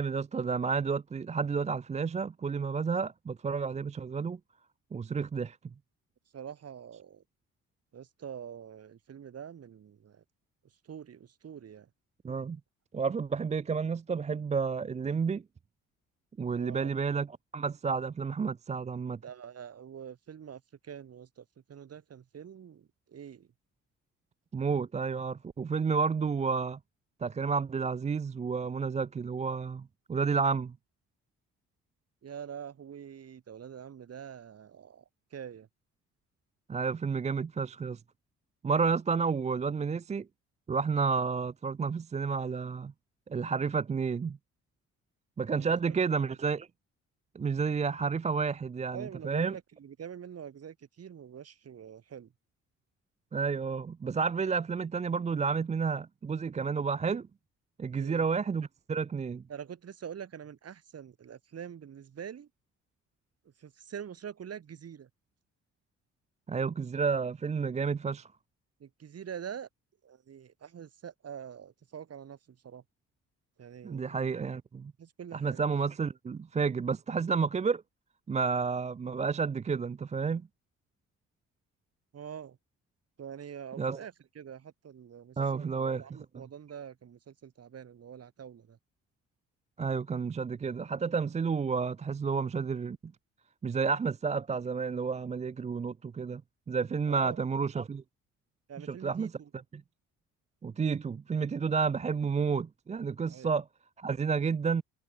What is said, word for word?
يا اسطى ده معايا دلوقتي لحد دلوقتي على الفلاشة، كل ما بزهق بتفرج عليه بشغله وصريخ ضحك. بصراحة يا اسطى الفيلم ده من اسطوري اسطوري يعني. اه. وعارف بحب ايه كمان يا اسطى؟ بحب آه، الليمبي واللي بالي اه بالك، محمد سعد، افلام محمد سعد عامة. ده وفيلم افريكانو يا اسطى، افريكانو ده كان فيلم ايه. موت، ايوه عارفه. وفيلم برضه آه، بتاع كريم عبد العزيز ومنى زكي اللي هو ولاد العم. يا لهوي ده ولاد العم ده حكاية. ايوه فيلم جامد فشخ يا اسطى. مرة يا اسطى انا والواد منيسي رحنا اتفرجنا في السينما على الحريفة اتنين. ما كانش قد الفيلم كده، مش زي مش زي حريفة واحد يعني، ايوه، انت ما انا بقول فاهم. لك اللي بيتعمل منه اجزاء كتير مبيبقاش حلو. ايوه بس عارف ايه الافلام التانية برضو اللي عملت منها جزء كمان وبقى حلو؟ الجزيرة ايه، واحد والجزيرة اتنين. انا كنت لسه اقول لك انا من احسن الافلام بالنسبة لي في في السينما المصرية كلها الجزيرة. ايوه الجزيرة فيلم جامد فشخ. الجزيرة ده يعني احمد السقا تفوق على نفسه بصراحة يعني. دي حقيقة يعني. بس كل احمد حاجة. سامي ممثل فاجر، بس تحس لما كبر ما ما بقاش قد كده، انت فاهم. اه يعني في يس. الاخر كده حتى اه المسلسل في اللي هو الاواخر. عمله في رمضان ده كان مسلسل تعبان اللي هو العتاولة ده. ايوه كان مش قد كده، حتى تمثيله آه، تحس ان هو مش قادر، مش زي احمد السقا بتاع زمان اللي هو عمال يجري وينط وكده، زي فيلم آه، اه تيمور وشفيق. يعني شفت فيلم احمد تيتو. السقا؟ وتيتو، فيلم تيتو ده بحبه موت يعني، ايوه قصة حزينة جدا.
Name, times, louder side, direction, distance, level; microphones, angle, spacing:
voice 1, 0.0-4.4 4.9-5.6 12.2-12.6 12.9-15.4 16.4-19.2 24.5-26.8 27.2-30.7 36.7-38.0 38.6-40.3 40.7-42.9 43.3-44.4 45.4-46.7 47.3-49.5 53.3-57.3 57.8-59.4 66.5-68.3 73.8-74.9 75.3-77.8 78.3-80.5 83.8-84.0 85.4-86.0 89.8-93.1 93.6-96.4 96.7-98.0 98.9-99.3 99.7-99.8 100.6-103.7 104.0-104.8, right 5 dB, 25° right, 0.5 m, -31 dB
voice 2, 6.3-7.2 7.9-10.2 10.8-11.9 16.6-16.9 19.2-23.5 32.2-35.0 35.3-35.7 45.5-46.4 48.9-52.3 57.9-58.3 59.5-62.5 63.6-65.1 68.8-69.7 70.0-72.8 73.6-74.3 75.0-75.6 82.1-82.6 83.2-85.7 86.0-88.8 97.1-97.4 98.7-99.5 103.3-103.5, right 8 dB, 55° right, 4.5 m, -45 dB
cardioid pair, 90°, 30 cm